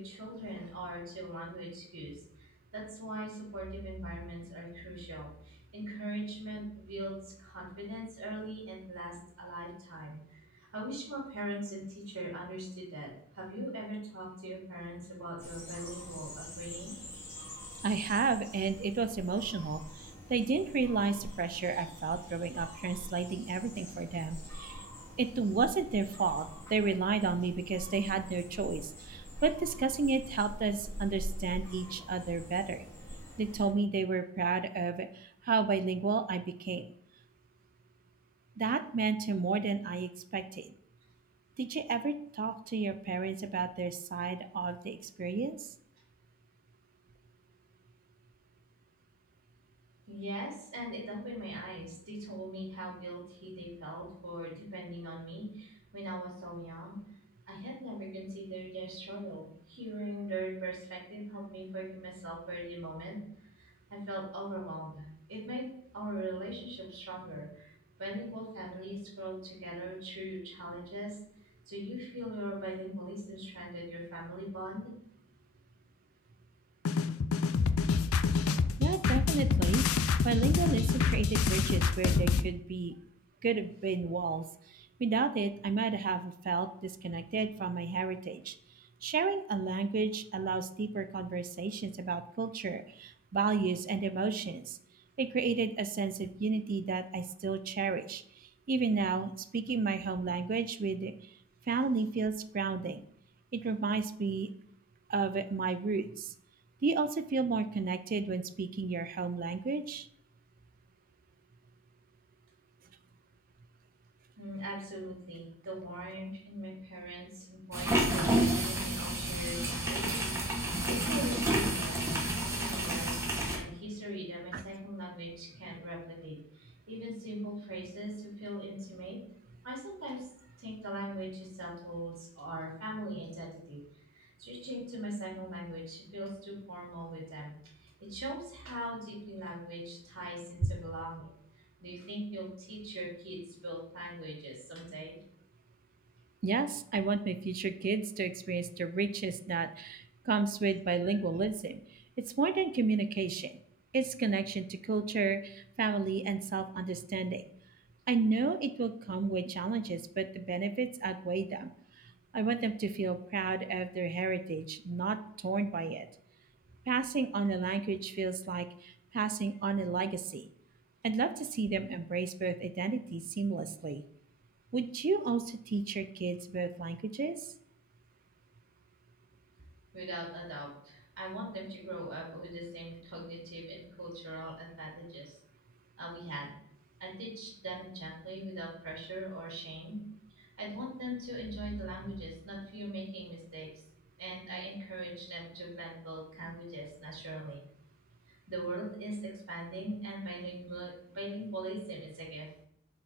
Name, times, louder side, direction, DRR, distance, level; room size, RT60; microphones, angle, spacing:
voice 1, 0.0-17.0 50.1-57.0 57.5-63.2 63.6-67.7 68.0-74.9 114.4-120.4 120.9-129.2 129.6-130.2 130.6-133.8 134.1-145.2 151.0-151.2 179.9-185.4 186.0-186.5 187.0-190.0 190.4-193.7 194.2-197.6 198.5-202.5, right 1 dB, 75° right, -3 dB, 3.1 m, -41 dB
sound 1, 15.4-33.7, equal, 10° left, 1.9 m, -45 dB
voice 2, 17.8-24.8 25.2-32.8 33.4-36.8 38.6-40.7 41.6-45.6 78.8-79.8 80.2-83.0 83.4-84.5 85.0-88.5 89.0-94.8 95.2-98.2 98.7-101.1 101.7-103.0 103.5-104.5 105.1-106.3 106.8-110.1 124.5-124.6 140.6-140.7 146.4-151.8 152.4-153.5 153.9-157.4 158.1-161.7 162.3-165.2 165.4-166.1 166.9-170.5 171.0-174.0 174.7-177.4, right 4 dB, 40° right, 12 dB, 0.4 m, -32 dB
sound 2, 76.8-82.4, left 5 dB, 90° left, 0.4 m, -27 dB
sound 3, 117.7-123.6, right 1 dB, 15° right, 1.2 m, -30 dB
7.6 x 4.3 x 4.3 m, 0.66 s
head